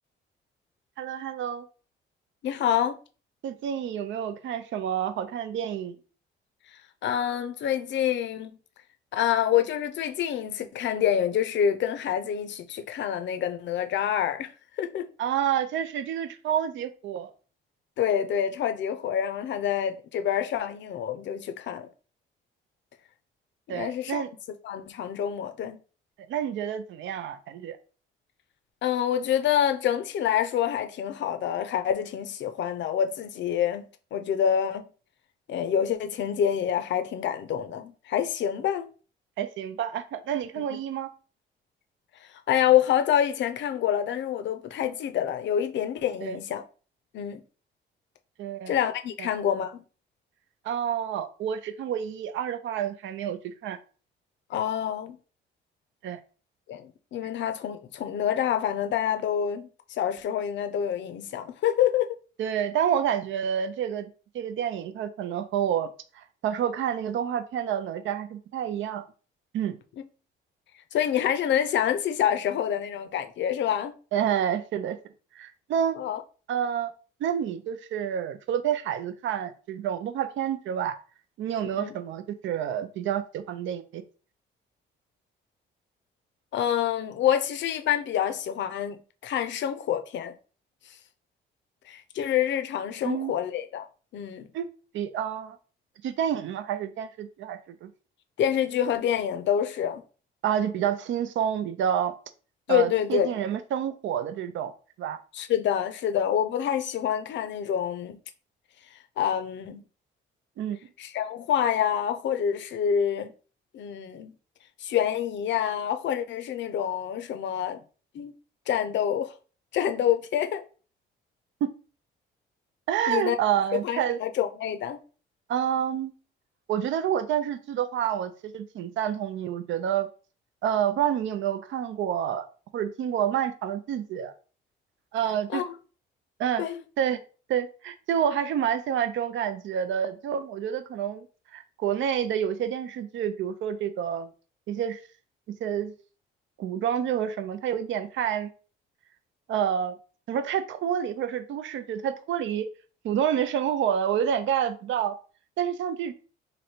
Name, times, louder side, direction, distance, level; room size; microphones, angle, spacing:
voice 1, 1.0-1.6 3.4-5.9 15.2-17.3 23.7-24.3 26.3-27.8 39.4-41.1 46.2-46.4 48.4-48.8 49.2-49.3 50.6-53.8 56.0-56.2 62.4-65.9 66.2-69.0 69.5-69.8 74.1-75.0 75.4-76.0 76.5-76.9 77.2-80.9 81.4-84.0 93.0-93.3 94.5-94.7 94.9-95.6 96.0-97.9 100.4-102.1 102.7-104.7 105.0-105.2 110.6-110.8 122.9-124.2 125.5-126.1 126.7-130.1 130.6-132.4 132.7-134.3 135.1-135.6 136.4-136.6 137.0-137.2 137.5-141.3 141.5-144.3 144.7-145.0 145.6-145.9 146.6-148.5 149.5-150.0 150.3-152.7 153.0-155.2 155.6-156.1, right 9 dB, 75° right, 0.5 m, -28 dB
voice 2, 2.4-3.0 7.0-8.5 9.1-15.1 18.0-21.9 23.7-24.2 24.6-25.8 28.8-34.8 35.5-38.9 42.5-46.6 47.1-47.4 48.7-49.8 54.5-55.2 56.7-62.1 70.9-73.9 76.0-76.2 81.8-81.9 86.5-90.3 91.9-93.8 94.1-94.5 98.4-100.0 102.7-103.3 105.3-108.2 109.2-109.8 111.0-113.3 113.7-114.3 114.8-117.8 118.1-118.3 118.7-119.3 119.7-120.6 123.1-123.4 123.8-125.0 135.5-135.7 136.6-136.8, left 9 dB, 65° left, 0.5 m, -27 dB
3.1 x 2.6 x 4.2 m
cardioid pair, 90°, 20 cm